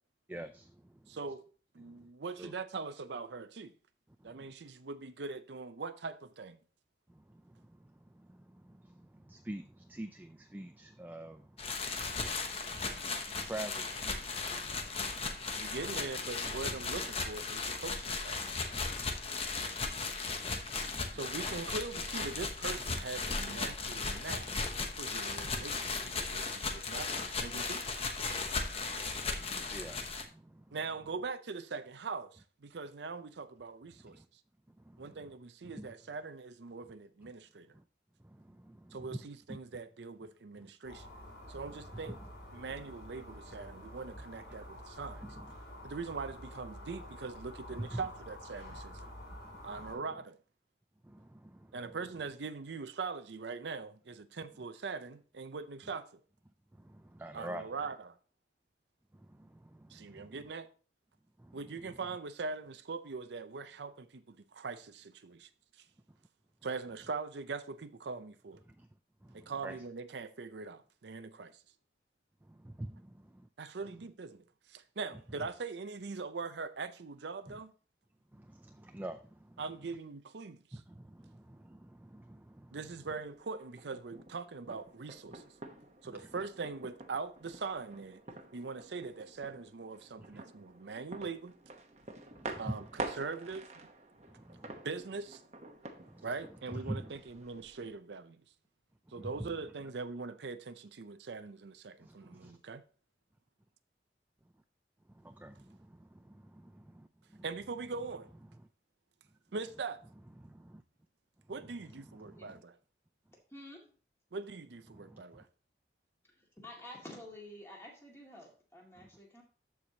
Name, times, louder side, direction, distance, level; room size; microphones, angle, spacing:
voice 1, 0.3-1.2 1.8-2.1 2.4-2.5 4.1-4.5 7.1-15.8 19.3-21.2 23.9-24.0 26.4-26.5 28.6-30.8 33.9-34.3 34.7-35.3 35.6-35.9 36.8-36.9 37.2-37.3 37.7-37.8 38.2-39.6 40.2-40.3 40.6-40.7 41.6-42.3 42.7-42.9 44.1-44.2 45.2-45.5 47.7-48.1 48.7-48.8 49.3-50.1 51.0-52.0 56.7-57.7 59.1-60.5 61.4-62.1 66.1-66.2 68.6-68.9 69.2-69.8 72.4-73.5 73.8-74.0 75.1-75.5 77.5-77.6 78.3-79.6 80.7-83.0 86.0-86.4 90.2-90.4 92.3-93.0 94.2-94.8 96.0-96.3 96.7-97.2 99.1-99.7 102.0-102.6 104.4-104.5 105.0-107.4 108.5-108.7 110.4-110.8 111.4-112.6 114.9-115.5 119.0-119.1, right 1 dB, 10° right, 0.3 m, -48 dB
voice 2, 1.1-1.4 1.7-3.7 4.2-6.6 15.5-18.4 21.1-24.5 25.0-27.1 27.4-27.8 30.7-34.2 35.0-37.7 38.9-41.1 41.5-42.1 42.5-45.2 45.8-49.1 49.6-50.4 51.7-56.1 57.3-58.0 59.9-60.7 61.5-65.5 66.6-68.6 69.3-71.6 73.6-74.4 74.7-77.7 79.6-80.6 82.7-85.4 86.0-88.2 88.5-91.5 92.6-92.8 93.2-93.7 94.8-95.4 96.2-98.4 99.1-102.8 107.4-108.3 109.5-110.0 111.5-112.7 114.3-115.5, right 4 dB, 80° right, 0.6 m, -42 dB
Forever Plastic, 11.6-30.2, left 4 dB, 35° left, 0.9 m, -36 dB
sound 1, 40.8-49.9, left 1 dB, 60° left, 4.4 m, -49 dB
sound 2, 83.1-97.9, right 2 dB, 40° right, 1.0 m, -48 dB
voice 3, 113.5-113.9 116.3-119.4, left 1 dB, 15° left, 2.1 m, -50 dB
13.0 x 4.8 x 2.8 m
head